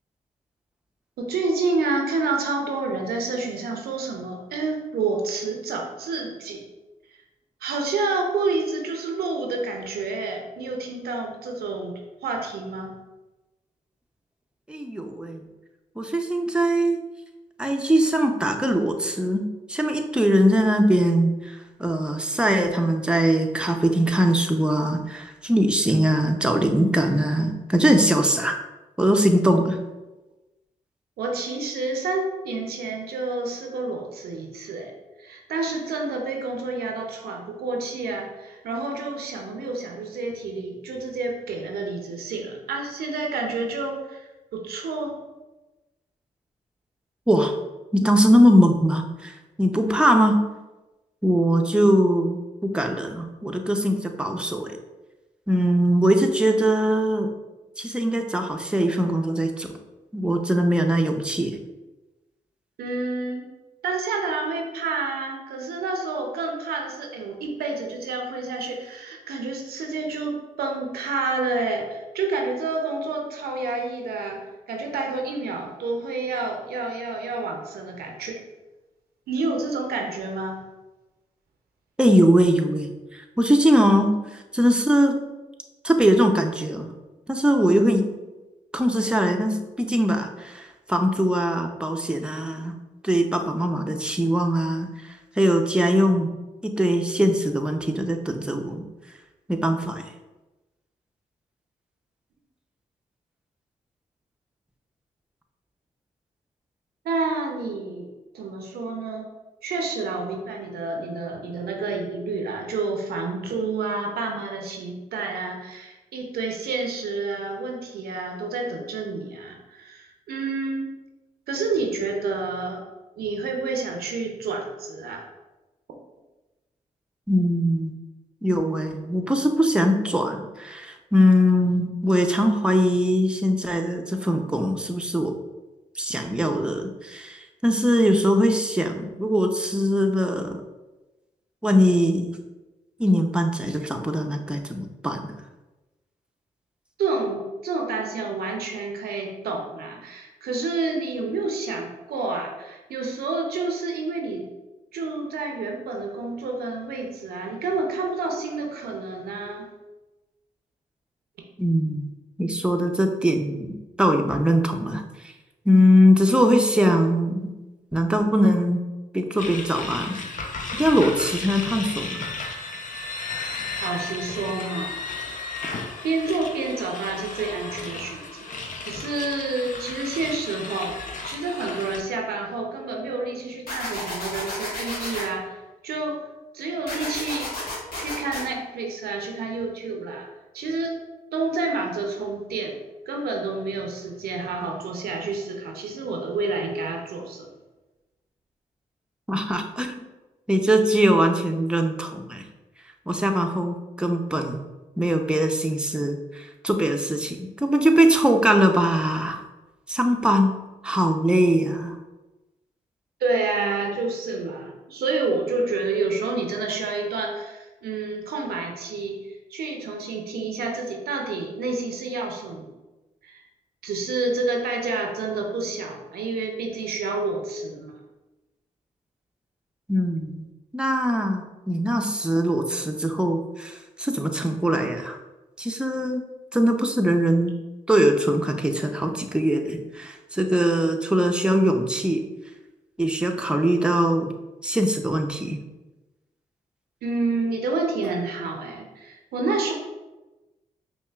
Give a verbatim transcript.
我最近啊，看到超多人在社群上说什么，哎，裸辞找自己，好像不离职就是落伍的感觉哎。你有听到这种话题吗？诶，有诶，我最近在 I G 上打个裸辞，下面一堆人在那边呃晒他们在咖啡厅看书啊，去旅行啊，找灵感啊，感觉很潇洒，我都心动了。我其实三年前就试过裸辞一次，哎，但是真的被工作压到喘不过气啊，然后就想都没有想，就直接提离，就直接给那个离职信了啊。现在感觉就不错。哇，你当时那么猛吗？你不怕吗？我就不敢了，我的个性比较保守诶。嗯，我一直觉得其实应该找好下一份工作再走，我真的没有那勇气。嗯，当下当然会怕啊，可是那时候我更怕的是，哎，我一辈子就这样混下去，感觉世界就崩塌了，哎，就感觉这个工作超压抑的啊，感觉待多一秒都会要要要要往生的感觉。你有这种感觉吗？哎，有哎有哎，我最近哦，真的是特别有这种感觉哦，但是我又会控制下来，但是毕竟吧，房租啊、保险啊，对爸爸妈妈的期望啊，还有家用一堆现实的问题都在等着我，没办法哎。那你怎么说呢？确实啦，我明白你的、你的、你的那个疑虑啦，就房租啊、爸妈的期待啊，一堆现实啊、问题啊，都在等着你啊。嗯，可是你觉得你会不会想去转职啊？嗯，有诶，我不是不想转，嗯，我也常怀疑现在的这份工是不是我想要的，但是有时候会想，如果我辞了，万一一年半载都找不到，那该怎么办呢？这种这种担心我完全可以懂啦。可是你有没有想过啊？有时候就是因为你就在原本的工作跟位置啊，你根本看不到新的可能啊。嗯，你说的这点倒也蛮认同的。嗯，只是我会想，难道不能边做边找吗？一定要裸辞才能探索吗？老实说嘛，边做边找当然是最安全的选择。可是其实现实哈，其实很多人下班后根本没有力气去探索很多的一些意义啦，就只有力气去看 Netflix 啊，去看 YouTube 啦，其实都在忙着充电，根本都没有时间好好坐下来去思考，其实我的未来应该要做什么。哈哈，你这句我完全认同哎，我下班后根本没有别的心思做别的事情，根本就被抽干了吧？上班好累呀、对啊，就是嘛，所以我就觉得有时候你真的需要一段嗯空白期，去重新听一下自己到底内心是要什么。只是这个代价真的不小嘛，因为毕竟需要裸辞嘛。嗯，那你那时裸辞之后是怎么撑过来呀？其实真的不是人人都有存款可以撑好几个月的，这个除了需要勇气，也需要考虑到现实的问题。嗯，你的问题很好诶，我那时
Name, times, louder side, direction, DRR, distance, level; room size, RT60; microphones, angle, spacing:
voice 1, 1.2-6.6 7.6-11.9 12.2-12.9 31.2-34.9 35.2-45.2 62.8-63.5 63.8-78.4 79.3-80.6 107.0-109.2 109.6-120.9 121.5-122.8 123.2-125.2 147.0-154.5 154.9-159.7 173.8-175.0 176.0-178.5 178.8-185.6 185.8-186.2 186.5-187.5 188.0-190.3 190.5-190.9 191.3-192.8 193.1-197.5 213.2-222.7 223.2-223.4 223.8-227.9 247.0-249.7, right 3 dB, 85° right, 2 dB, 0.5 m, -29 dB
voice 2, 14.7-15.4 16.0-17.0 17.6-28.6 29.0-29.8 47.3-47.5 47.9-50.4 51.2-54.8 55.5-57.3 57.8-59.7 60.1-61.6 82.0-85.2 85.8-86.9 87.3-88.1 88.7-92.7 93.0-96.3 96.6-98.8 99.5-100.0 127.3-127.9 128.4-135.3 136.0-140.6 141.6-142.3 143.0-145.3 161.6-162.1 162.4-165.3 165.7-167.5 167.9-168.8 169.1-170.2 170.7-172.3 199.3-200.0 200.5-202.4 203.1-204.6 205.0-209.4 209.9-210.6 210.8-212.0 229.9-230.5 230.7-235.2 235.6-236.2 236.5-237.6 237.9-242.2 243.0-244.3 244.6-245.6, equal, 5° right, 3 dB, 0.6 m, -21 dB
sound 1, 169.4-182.0, left 3 dB, 60° left, 0.6 m, -34 dB
sound 2, 183.7-185.3 186.9-188.4, left 1 dB, 75° left, 1.1 m, -32 dB
5.4 x 2.4 x 2.3 m, 1.1 s
supercardioid pair, 40°, 16 cm